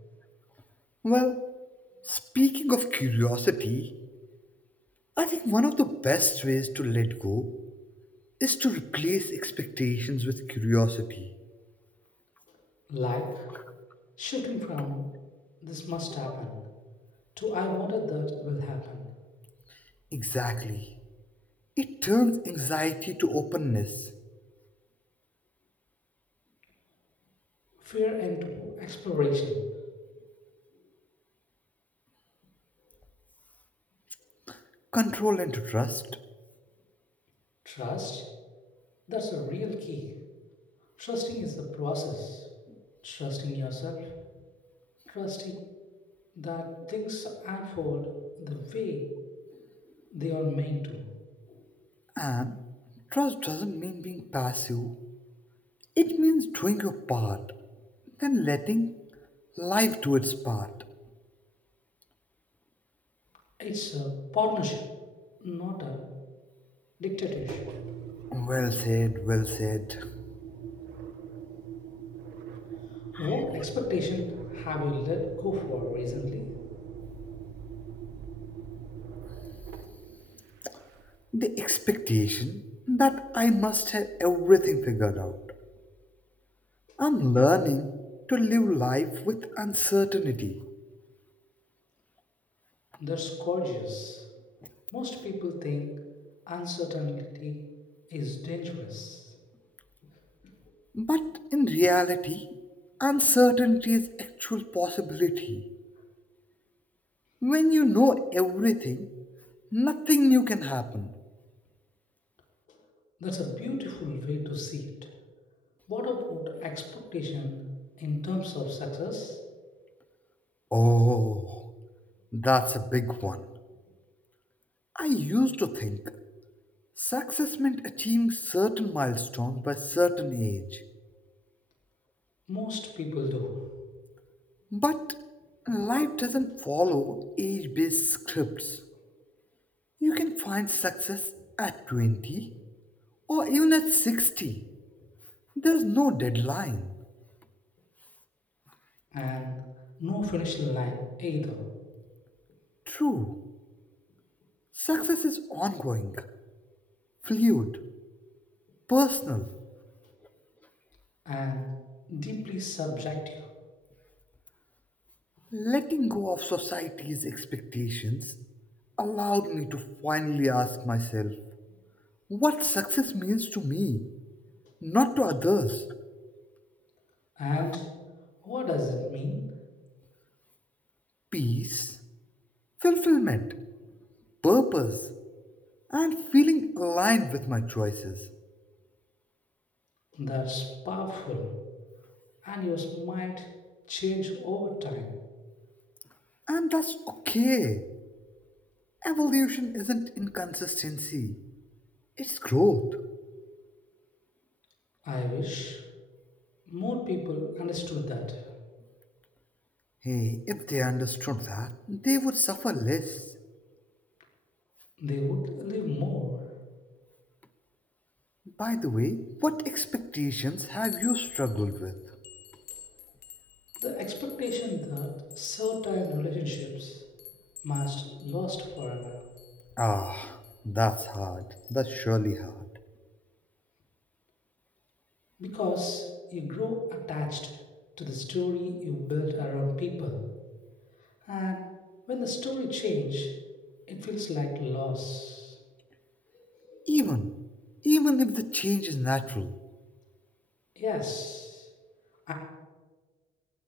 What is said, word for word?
Well, speaking of curiosity, I think one of the best ways to let go is to replace expectations with curiosity. Like shifting from this must happen to I wonder that will happen. Exactly. It turns anxiety to openness. Fear into exploration. Control and trust. Trust, that's a real key. Trusting is the process. Trusting yourself, trusting that things unfold the way they are meant to. And trust doesn't mean being passive, it means doing your part, then letting life do its part. It's a partnership, not a dictatorship. Well said, well said. What expectation have you let go for recently? The expectation that I must have everything figured out. I'm learning to live life with uncertainty. That's gorgeous. Most people think uncertainty is dangerous. But in reality, uncertainty is actual possibility. When you know everything, nothing new can happen. That's a beautiful way to see it. What about expectation in terms of success? Oh, that's a big one. I used to think success meant achieving certain milestones by certain age. Most people do. But life doesn't follow age based scripts. You can find success at twenty or even at sixty. There's no deadline. And no finish line either. True, success is ongoing, fluid, personal. And deeply subjective. Letting go of society's expectations allowed me to finally ask myself what success means to me, not to others. And what does it mean? Peace, fulfillment, purpose, and feeling aligned with my choices. That's powerful. And yours might change over time. And that's okay. Evolution isn't inconsistency, it's growth. I wish more people understood that. Hey, if they understood that, they would suffer less. They would live more. By the way, what expectations have you struggled with? The expectation that certain relationships must last forever. Ah, that's hard. That's surely hard. Because you grow attached to the story you built around people. And when the story changes, it feels like loss. Even, even if the change is natural. Yes, and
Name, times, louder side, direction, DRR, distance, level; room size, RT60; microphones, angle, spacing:
voice 1, 1.0-1.4 2.0-3.9 5.2-7.5 8.4-11.3 20.1-20.9 21.8-24.1 34.5-34.6 34.9-36.0 52.2-52.6 53.1-54.9 56.0-57.4 58.2-58.9 59.6-60.7 68.3-70.1 73.1-73.3 81.3-82.6 82.9-85.3 87.0-87.9 88.3-90.5 100.9-101.2 101.5-102.4 103.0-105.6 107.4-109.1 109.7-111.1 120.7-121.6 122.3-123.4 124.9-126.0 127.0-130.8 134.7-135.0 135.7-138.8 140.0-141.2 141.6-142.5 143.3-144.6 145.6-146.9 152.9-153.3 154.7-156.1 157.2-157.7 158.9-159.5 165.5-168.3 169.0-171.3 172.3-174.0 174.8-175.8 181.3-182.0 182.8-183.4 184.4-185.1 185.9-188.3 196.5-197.8 199.0-201.4 202.2-202.8 210.0-213.3 218.6-221.9 229.8-230.4 230.6-231.4 231.7-232.5 246.9-247.3 247.8-249.5, left 1 dB, 10° left, 12 dB, 1.0 m, -26 dB
voice 2, 12.9-13.5 14.2-15.0 15.6-16.5 17.4-19.0 27.8-29.6 37.7-38.3 39.1-40.1 41.0-42.5 43.0-44.1 45.1-45.6 46.3-49.0 50.1-51.0 51.5-51.6 63.6-64.8 65.4-66.0 67.0-67.6 73.2-76.5 93.0-94.2 94.9-95.9 96.5-97.6 98.1-99.3 113.2-114.9 115.9-117.6 118.0-119.4 132.5-133.5 144.6-144.8 149.1-149.5 150.0-151.6 161.3-161.6 162.1-163.5 177.4-177.9 178.4-179.5 190.1-191.5 192.4-193.5 193.9-195.1 205.0-205.8 206.7-208.4 215.0-216.4 223.8-227.0 227.6-229.2 235.4-236.0 236.3-237.6 238.0-240.2 241.2-241.7 242.1-243.3 243.9-245.6 246.7-246.9 250.8-251.7 252.3-252.4, left 3 dB, 50° left, 0 dB, 4.0 m, -32 dB
Engine, 67.3-81.3, right 8 dB, 80° right, 1.6 m, -42 dB
Chime, 219.7-220.0 220.4-226.7 227.2-230.6 231.0-231.3 231.5-231.9, left 12 dB, 70° left, 1.0 m, -43 dB
16.5 x 16.5 x 3.7 m, 1.4 s
cardioid pair, 110°, 17 cm